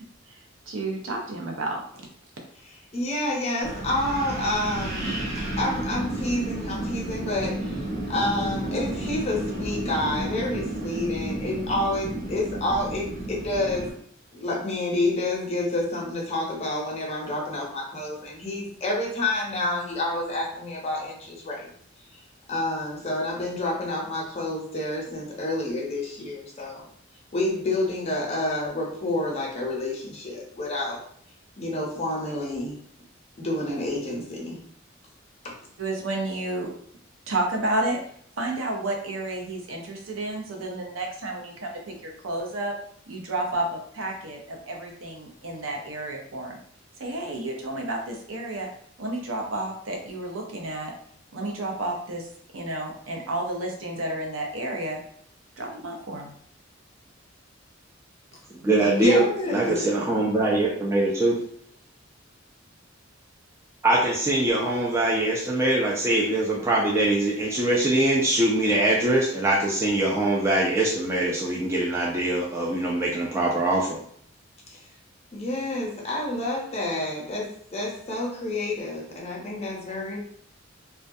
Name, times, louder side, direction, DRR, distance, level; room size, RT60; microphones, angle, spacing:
voice 1, 0.7-1.8 35.8-36.7 37.3-38.0 38.4-42.7 43.1-46.6 47.0-48.7 49.0-50.9 51.3-52.3 52.5-55.0 55.6-56.3, right 2 dB, 80° right, 1 dB, 0.6 m, -31 dB
voice 2, 2.9-7.8 8.1-13.9 14.3-21.7 22.5-26.9 27.3-31.0 31.6-32.8 33.4-34.6 35.4-35.5 58.8-59.8 75.3-80.2, left 1 dB, 35° left, -2 dB, 0.6 m, -29 dB
Wind, 3.6-13.9, right 1 dB, 40° right, 0.7 m, -32 dB
voice 3, 58.5-59.2 59.5-61.4 63.8-73.9, right 1 dB, 15° right, -4 dB, 0.3 m, -23 dB
2.2 x 2.2 x 2.6 m, 0.62 s
head